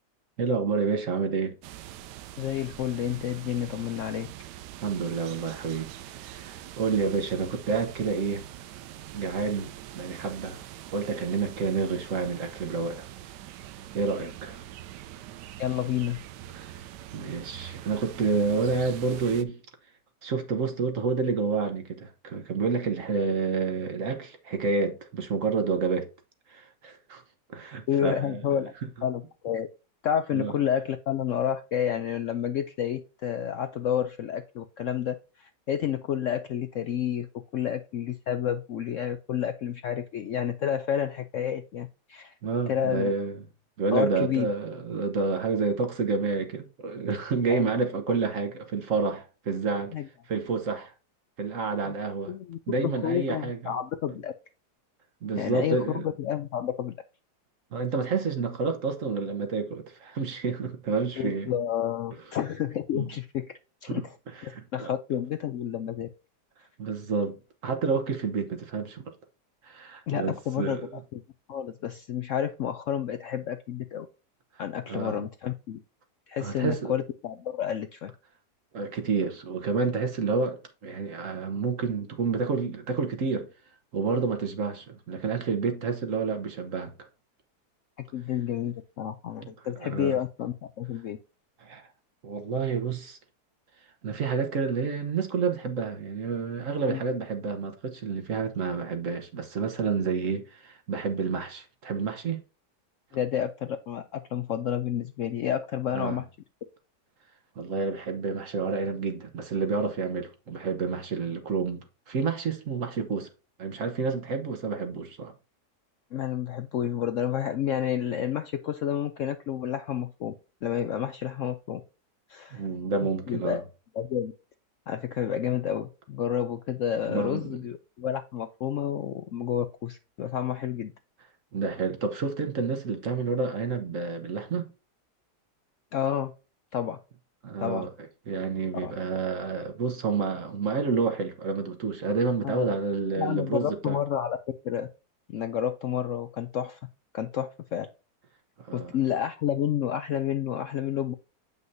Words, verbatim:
ايه الاخبار يا باشا؟ عامل ايه؟ زي الفل. انت ايه الدنيا؟ طمنا عليك. الحمد لله والله يا حبيبي. قول لي يا باشا، انا كنت قاعد كده ايه، جعان بقالي حبه، قلت اكلمك كده نلغي شويه من الاكل برواقه. ايه رايك؟ يلا بينا. ماشي. انا كنت وانا قاعد برضو ايه، شفت بوست قلت هو ده اللي جوعني كده، ك- كان بيقول لك الح... الاكل حكايات مش مجرد وجبات. ف ايه هو الاكل فعلا حكاية. تعرف ان كل اكل فعلا وراه حكايه؟ يعني لما جيت لقيت آه، قعدت ادور في الاكل والكلام ده، لقيت ان كل اكل ليه تاريخ وكل اكل ليه سبب وليه كل اكل مش عارف ايه، يعني طلع فعلا حكايات يعني. اه ده طلع بيقول لك حوار ده, كبير. ده ده حاجه زي طقس جماعي كده. جاي معانا في كل حاجه، في الفرح، في الزعل، في الفسح، في القعده على القهوه، كل دايما اي خروجه حاجه. متعلقه بالاكل. يعني بالظبط. اي خروجه تلاقيها متعلقه بالاكل. آه، انت ما تحسش انك خرجت اصلا غير لما تاكل، ما تفهمش ما تفهمش في ايه. بالظبط. هي دي الفكره. انا خرجت من بيتك من لما تاكل. بالظبط، حتى لو اكل في البيت ما تفهمش برضه. لا، أكل بس بره غير أكل البيت خالص، بس مش عارف مؤخرا بقيت أحب أكل البيت أوي عن أكل بره، ما آه، تفهمش ليه. تحس إن هتحس الكواليتي بتاع بره قلت شوية. كتير، وكمان تحس اللي هو يعني آه، ممكن تكون بتاكل تاكل كتير وبرضه ما تشبعش، لكن اكل البيت تحس اللي هو لا بيشبعك. أكل البيت جميل بصراحة. أنت بتحب إيه آه. أصلا في أكل البيت؟ والله بص، انا في حاجات كده اللي هي الناس كلها بتحبها، يعني اغلب الحاجات بحبها، ما اعتقدش ان في حاجات ما بحبهاش، بس مثلا زي ايه، بحب المحشي. تحب المحشي؟ ده دي أكتر أكلة مفضلة بالنسبة لي. إيه أكتر بقى نوع اه محشي بتحبه؟ والله انا بحب محشي الورق عنب جدا، بس اللي بيعرف يعمله، وبحب محشي الكرنب، في محشي اسمه محشي كوسه، انا مش عارف، في ناس بتحبه بس انا ما بحبوش صراحه. ما أنا ما بحبوش برضه. أنا بحب يعني المحشي الكوسة ده ممكن أكله باللحمة المفرومة لما يبقى محشي لحمة مفرومة. مم، ده ممكن بيبقى اه. بيبقى جامد. على فكرة بيبقى جامد أوي، جربه كده. ما رز بيبقى جواه لحمة مفرومة وجوه الكوسة، بيبقى طعمه حلو جدا. ده حلو. طب شفت انت الناس اللي بتعمل ورق عنب باللحمه؟ اه طبعا. طبعا. آه يعني طبعا. بيبقى، بص هما هما قالوا اللي هو حلو، انا ما دقتوش، انا دايما متعود آه. على ال- لا أنا البرز جربته بتاعه. مرة على فكرة. أنا جربته مرة وكان تحفة، كان تحفة فعلا. وت- آه. لا، أحلى منه أحلى منه أحلى منه.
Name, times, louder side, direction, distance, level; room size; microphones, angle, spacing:
voice 1, 0.4-1.5 4.8-8.4 9.1-10.6 10.9-13.1 13.9-14.6 16.5-16.8 17.1-19.6 20.2-26.1 26.5-27.2 27.5-28.4 30.3-30.5 42.4-43.4 43.8-50.0 50.3-50.9 51.4-52.3 52.7-53.7 55.2-56.1 57.7-61.5 62.9-63.1 63.9-64.0 64.5-64.9 66.8-69.0 69.6-70.9 74.9-75.2 76.4-77.0 78.7-83.5 83.9-86.9 89.8-90.2 91.6-91.9 92.2-93.2 94.0-102.4 105.9-106.2 107.6-113.3 113.6-115.3 122.5-123.6 127.1-127.6 131.5-134.7 137.4-137.9 138.3-144.0 148.6-148.9, right 4 dB, 55° right, 1.3 m, -29 dB
sound 1, 1.6-19.4, right 12 dB, 85° right, 1.2 m, -44 dB
voice 2, 2.4-4.3 15.6-16.2 27.9-28.7 29.0-29.7 30.0-37.3 37.5-42.3 42.7-43.1 43.9-44.5 47.5-47.7 49.9-50.1 51.8-52.0 52.3-54.3 55.4-57.0 61.2-63.4 63.8-64.2 64.4-66.1 70.1-70.8 71.1-71.2 71.5-74.1 74.6-75.8 76.3-78.1 88.1-91.2 96.9-97.0 103.1-106.3 116.1-120.3 120.6-121.8 122.3-122.7 123.3-123.6 124.0-124.3 124.9-130.9 135.9-136.3 136.7-137.0 137.6-137.9 138.8-138.9 142.4-142.7 143.2-144.4 144.6-144.9 145.3-146.8 147.1-147.9 148.7-151.1, left 10 dB, 70° left, 0.7 m, -30 dB
8.0 x 5.4 x 2.6 m
omnidirectional pair, 1.8 m